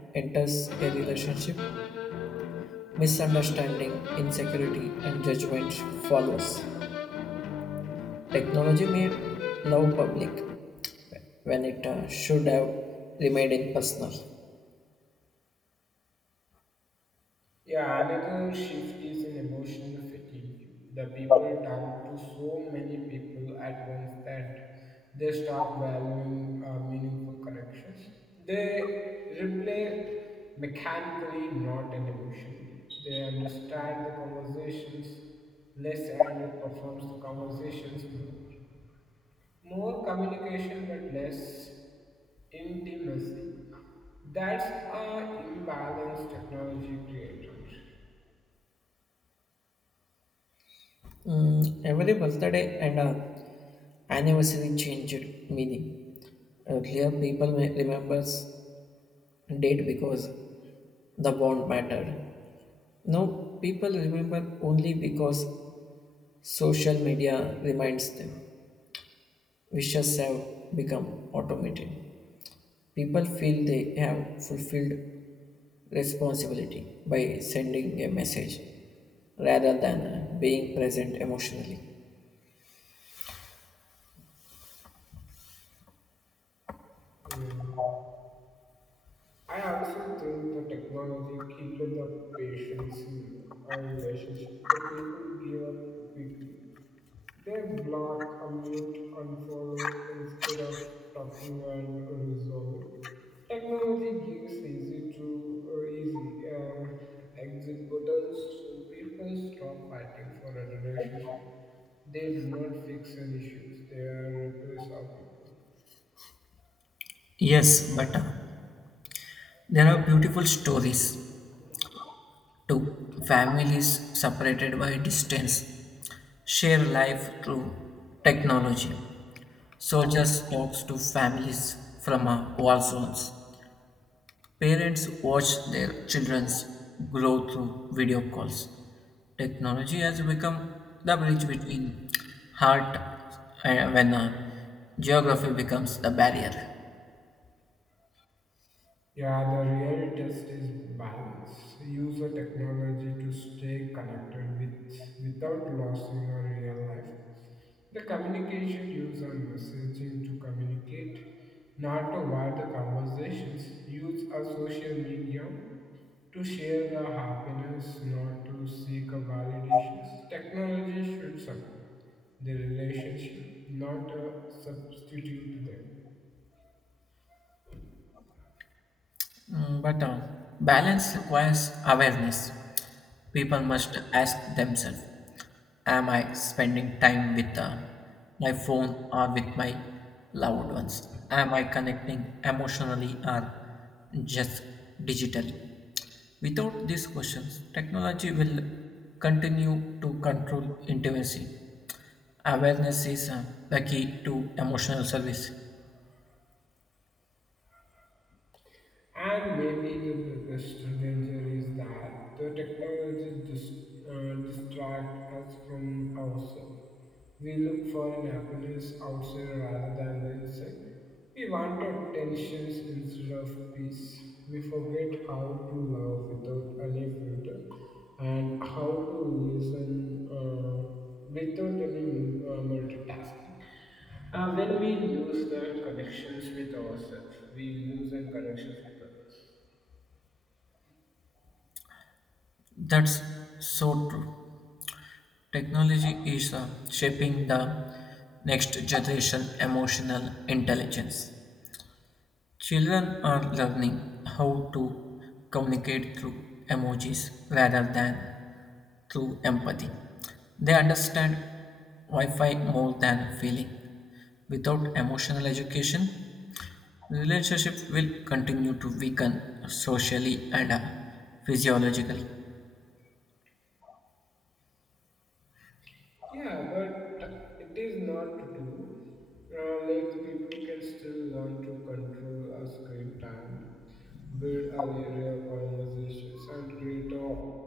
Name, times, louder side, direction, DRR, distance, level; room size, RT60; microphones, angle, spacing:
voice 1, 0.1-1.6 3.0-6.6 8.3-9.2 9.6-10.4 10.8-11.2 11.4-12.8 13.2-14.2 21.3-21.4 51.2-53.3 54.1-55.9 56.7-58.5 59.5-60.3 61.2-62.2 63.0-65.5 66.4-68.4 68.9-69.0 69.7-70.4 70.7-72.0 73.0-75.0 75.9-78.6 79.4-81.8 83.2-83.5 87.2-87.4 87.8-88.0 94.6-94.7 99.8-99.9 100.4-100.5 111.0-111.4 116.2-116.3 117.4-118.4 119.1-121.2 121.8-122.1 122.7-122.9 123.2-125.6 126.1-126.2 126.5-127.7 128.2-129.0 129.8-131.8 132.0-133.3 134.6-136.6 137.0-138.7 139.4-140.6 141.0-142.2 142.5-143.1 143.6-144.4 145.0-146.7 169.7-169.8 179.5-180.3 180.6-182.5 182.8-182.9 183.3-185.0 185.9-187.8 188.4-189.8 190.3-191.0 191.3-193.5 194.1-194.6 195.0-195.5 196.0-196.1 196.4-198.7 199.2-201.5 202.4-205.5 242.8-243.2 243.6-244.3 244.9-245.2 245.5-247.9 248.4-251.3 252.6-255.0 255.5-256.4 256.7-258.3 259.1-260.3 260.6-261.5 262.1-263.8 264.5-266.2 266.5-266.7 267.1-271.0 271.5-272.3 276.2-276.3 284.1-284.5, left 5 dB, 30° left, 8 dB, 1.4 m, -27 dB
sound 1, 0.7-10.6, left 11 dB, 85° left, 0.6 m, -35 dB
voice 2, 17.7-24.5 24.9-28.1 28.4-28.9 29.3-30.0 30.6-35.2 35.8-38.4 39.6-41.7 42.5-43.8 44.2-47.9 87.2-87.8 89.5-96.5 97.5-100.8 101.1-102.8 103.5-107.0 107.4-111.4 112.0-115.5 119.5-119.6 121.5-121.8 149.1-157.1 157.9-161.3 161.8-165.6 166.3-170.0 170.3-171.8 172.4-173.4 173.7-175.8 177.3-177.4 177.7-177.8 188.5-188.6 191.1-191.2 207.7-207.8 208.7-208.8 209.1-213.7 214.0-216.7 217.4-220.8 221.3-227.6 228.2-230.9 231.2-239.4 275.8-276.0 276.3-277.3 277.6-278.9 279.5-284.0 284.3-287.4, left 1 dB, 5° right, 1 dB, 5.7 m, -35 dB
26.0 x 23.5 x 9.3 m, 2.2 s
cardioid pair, 180°, 0 cm